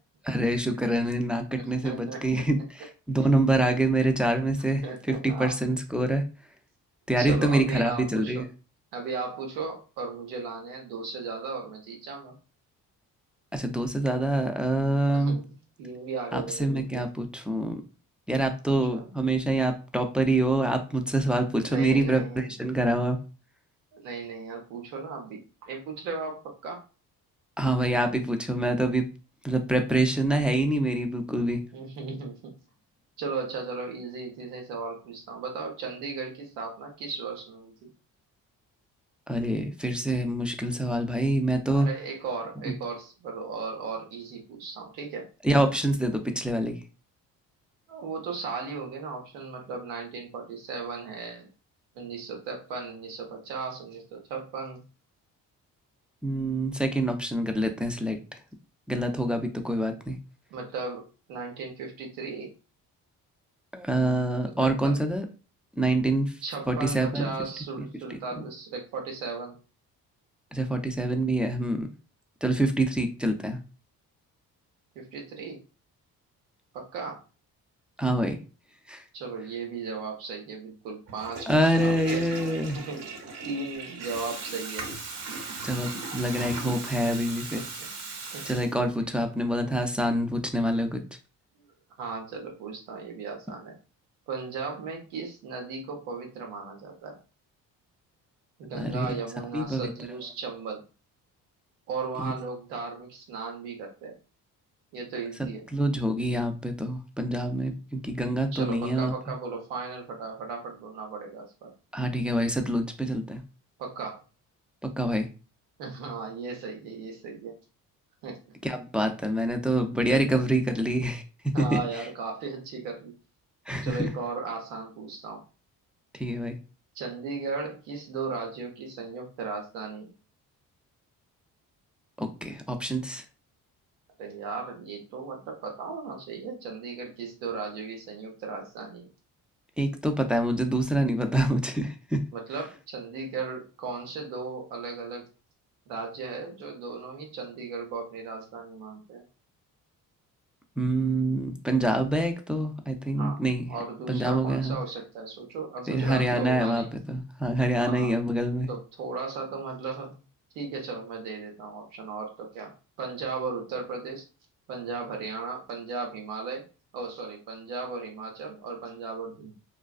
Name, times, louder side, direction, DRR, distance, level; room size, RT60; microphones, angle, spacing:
voice 1, 0.2-6.2 7.1-8.4 13.5-15.4 16.3-17.8 18.3-23.2 27.6-29.1 29.4-31.6 39.3-41.9 42.7-42.8 45.4-46.8 56.2-58.2 58.9-60.2 63.7-65.3 65.8-66.3 66.7-67.3 67.8-67.9 68.1-68.2 70.5-71.9 72.4-73.6 78.0-78.4 78.9-79.0 81.5-82.8 85.6-87.6 88.5-91.0 98.7-99.1 99.5-99.9 102.2-102.3 105.4-109.1 111.9-113.4 114.8-115.3 118.6-121.2 121.6-121.8 123.7-124.1 126.1-126.6 132.2-133.2 139.8-142.2 150.8-153.6 154.1-154.8 155.9-158.7, right 1 dB, 5° right, 5 dB, 0.3 m, -26 dB
voice 2, 1.5-2.4 4.8-5.5 7.2-8.4 8.9-12.4 15.1-17.0 18.7-19.1 21.6-22.5 23.9-26.8 31.7-32.5 33.2-37.9 41.7-45.3 47.9-51.5 51.9-54.8 60.5-62.5 64.6-65.0 66.4-69.6 74.9-75.6 76.7-77.2 79.1-82.2 82.7-83.1 83.4-84.9 87.5-87.9 88.3-88.5 91.6-91.7 92.0-93.7 94.3-97.1 98.6-100.8 101.9-104.1 104.9-105.6 108.5-111.7 113.8-114.2 115.8-117.5 118.2-118.4 120.1-120.3 121.5-123.1 123.8-125.4 126.9-130.1 134.2-139.1 142.3-145.3 145.9-149.2 153.2-153.4 153.7-156.9 157.8-158.1 158.7-160.1 160.5-162.7 163.0-164.2 164.7-166.6 166.9-169.5, right 4 dB, 90° right, 1 dB, 0.8 m, -36 dB
Water tap faucet / Toilet flush, 81.1-89.1, right 3 dB, 65° right, 1.1 m, -38 dB
2.4 x 2.3 x 2.3 m, 0.33 s
supercardioid pair, 60°, 41 cm